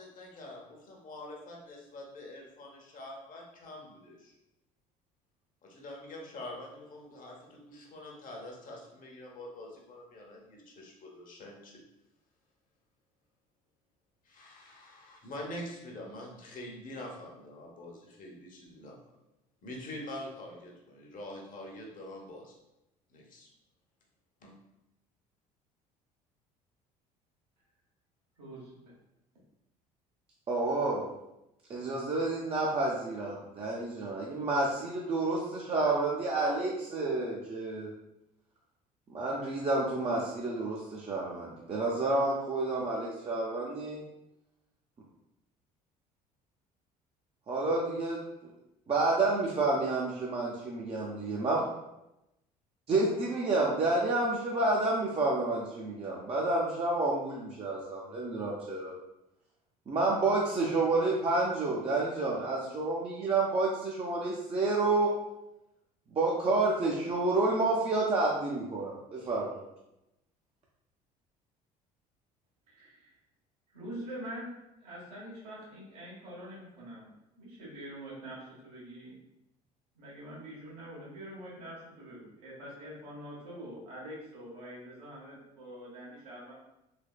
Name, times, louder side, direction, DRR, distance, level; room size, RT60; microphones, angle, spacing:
voice 1, 0.0-4.3 5.6-11.8 14.2-19.0 19.6-22.5 24.4-24.6, left 1 dB, 40° left, -1 dB, 0.9 m, -45 dB
voice 2, 28.4-28.9 72.7-73.1 73.7-74.5 74.8-77.1 77.3-79.2 79.9-86.5, right 1 dB, 75° right, -6 dB, 1.3 m, -45 dB
voice 3, 30.5-31.0 31.7-37.9 39.1-44.0 47.5-48.2 48.9-51.6 52.9-58.9 59.9-65.1 66.1-69.6, right 2 dB, 30° right, -4 dB, 0.6 m, -29 dB
3.3 x 3.1 x 2.3 m, 0.90 s
figure-of-eight pair, 60°, 21 cm